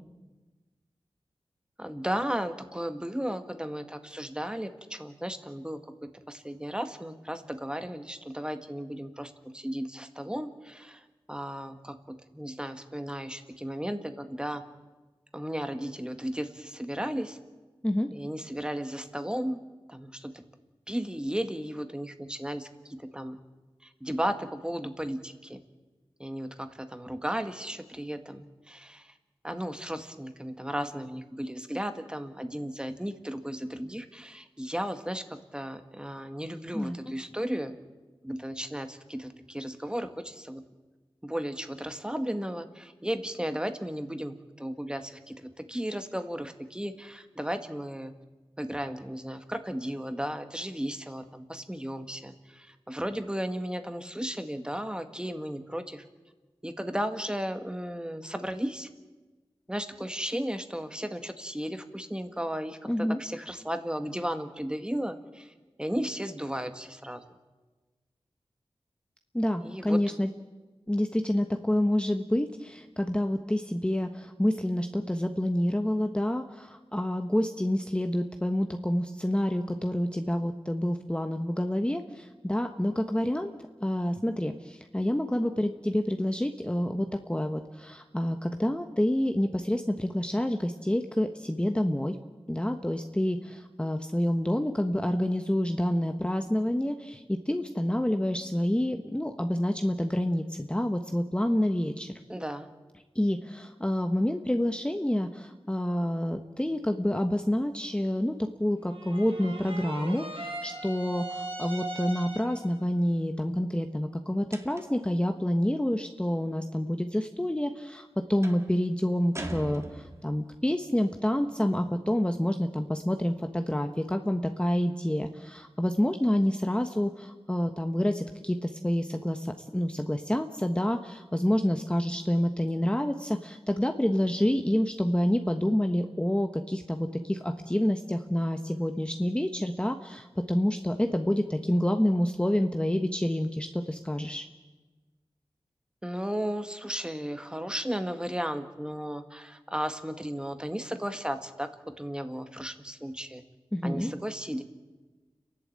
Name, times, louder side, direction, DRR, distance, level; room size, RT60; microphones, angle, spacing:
voice 1, 1.8-14.6 15.3-17.4 18.1-19.6 19.9-20.4 20.9-23.4 23.8-25.6 26.2-29.1 29.4-37.8 38.2-40.6 41.2-48.1 48.6-56.0 56.6-58.9 59.7-67.2 69.6-70.0 102.3-102.7 146.0-153.4 153.8-154.6, equal, 10° right, 8 dB, 1.8 m, -35 dB
voice 2, 62.9-63.2 69.3-70.3 70.9-83.5 83.8-92.2 92.5-102.1 103.1-144.4 153.7-154.1, left 1 dB, 10° left, 5 dB, 1.2 m, -28 dB
sound 1, 108.9-112.7, right 2 dB, 75° right, 3.2 m, -39 dB
sound 2, 114.5-115.1 118.4-118.7 119.3-120.4, right 1 dB, 30° right, 2.2 m, -41 dB
30.0 x 11.5 x 8.8 m, 1.2 s
wide cardioid pair, 55°, 9 cm